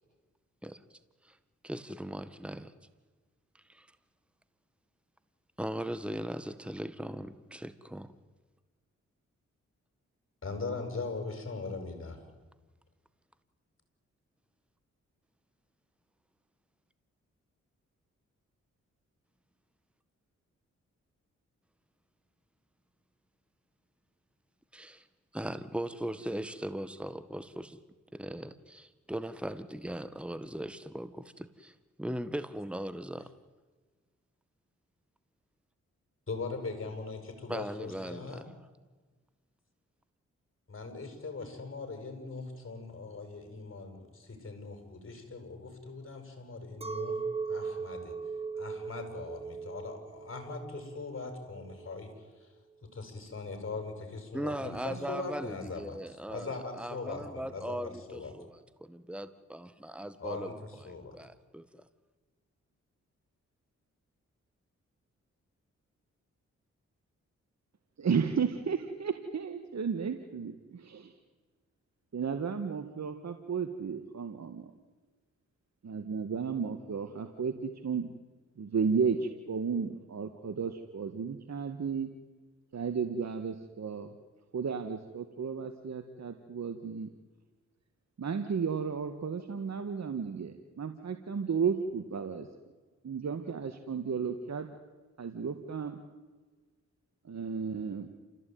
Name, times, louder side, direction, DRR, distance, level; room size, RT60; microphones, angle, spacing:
voice 1, 1.6-2.7 3.6-3.9 5.6-8.1 24.7-25.0 25.3-27.8 28.1-33.3 37.5-38.5 54.3-61.8, right 1 dB, 5° right, 13 dB, 1.7 m, -39 dB
voice 2, 10.4-12.2 36.3-38.5 40.7-47.2 47.5-48.1 48.5-52.1 52.4-52.5 52.9-56.0 56.3-58.3 60.2-60.5 60.8-61.2, left 4 dB, 45° left, 6 dB, 7.5 m, -40 dB
Chink clink, 46.8-52.3, right 4 dB, 20° right, 1.7 m, -38 dB
voice 3, 68.0-71.1 72.1-74.7 75.8-78.1 78.6-82.1 82.7-84.1 84.5-87.1 88.2-92.5 93.0-94.7 95.2-96.0 97.2-98.1, right 6 dB, 60° right, 7 dB, 2.0 m, -33 dB
29.0 x 16.0 x 9.6 m, 1.3 s
cardioid pair, 50°, 30 cm